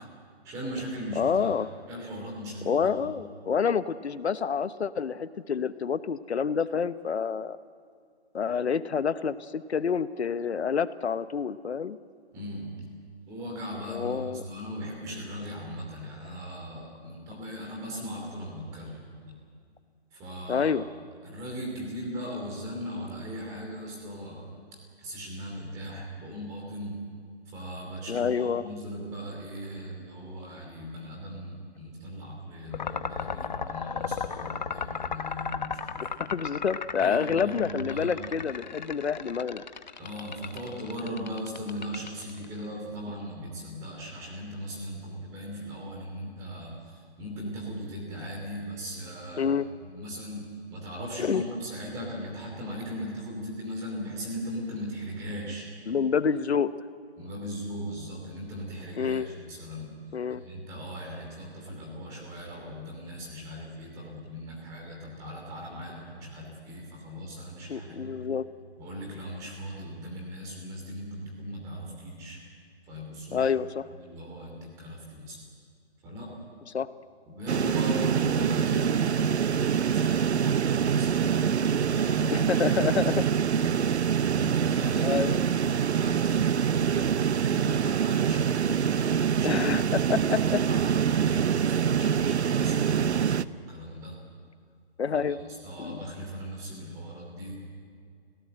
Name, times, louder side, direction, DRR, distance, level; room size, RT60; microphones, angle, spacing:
voice 1, 0.4-1.5 1.9-3.1 12.3-12.8 13.3-19.4 20.1-20.8 21.2-24.5 25.0-27.0 27.5-36.4 37.0-38.1 40.0-49.5 49.8-55.7 57.2-59.9 60.3-68.1 68.8-72.4 72.9-73.5 73.9-75.4 76.0-76.3 77.3-82.5 84.3-89.7 90.6-94.2 95.1-97.6, equal, 10° right, -1 dB, 2.9 m, -38 dB
voice 2, 1.2-1.7 2.7-7.6 8.3-12.0 13.9-14.4 20.5-20.9 28.1-28.6 36.2-39.6 49.4-49.7 51.2-51.4 55.9-56.7 59.0-59.3 60.1-60.4 67.7-68.4 73.3-73.8 76.7-76.9 82.3-83.2 84.9-85.5 89.4-90.6 95.0-95.4 95.8-96.0, left 6 dB, 85° left, 14 dB, 1.0 m, -28 dB
sound 1, 32.7-42.5, left 6 dB, 45° left, 0.8 m, -35 dB
sound 2, 77.5-93.4, right 8 dB, 90° right, 0.8 m, -25 dB
24.0 x 17.0 x 7.8 m, 2.3 s
hypercardioid pair, 175°, 32 cm